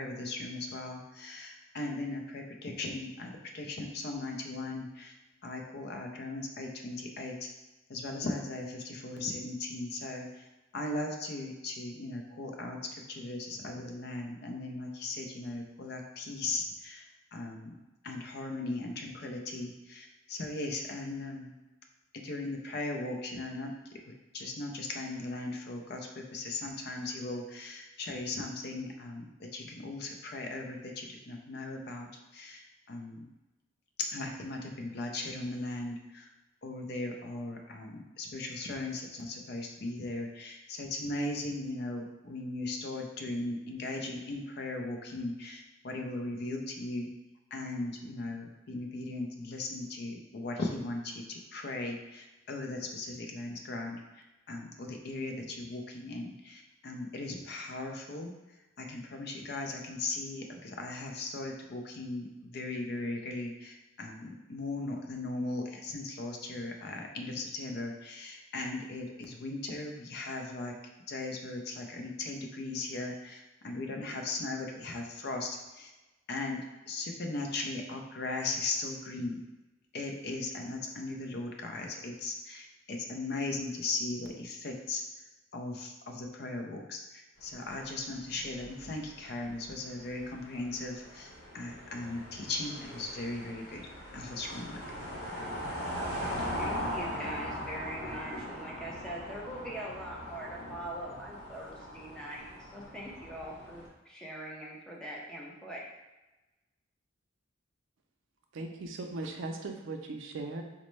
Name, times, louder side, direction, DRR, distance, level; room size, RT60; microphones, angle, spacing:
voice 1, 0.0-5.1 5.4-7.5 7.9-10.5 10.7-17.7 18.0-21.5 22.1-23.7 24.1-33.3 34.1-36.3 36.6-47.1 47.5-58.3 58.8-70.7 71.1-75.9 76.3-79.4 79.9-85.0 85.5-93.9 94.1-94.8, left 2 dB, 55° left, 3 dB, 0.4 m, -38 dB
sound 1, 87.4-103.9, equal, 75° left, 0.9 m, -40 dB
voice 2, 96.5-105.8, right 1 dB, 5° left, -3 dB, 0.5 m, -42 dB
voice 3, 108.5-110.6, right 2 dB, 85° right, 4 dB, 0.4 m, -38 dB
4.1 x 2.1 x 3.1 m, 1.1 s
head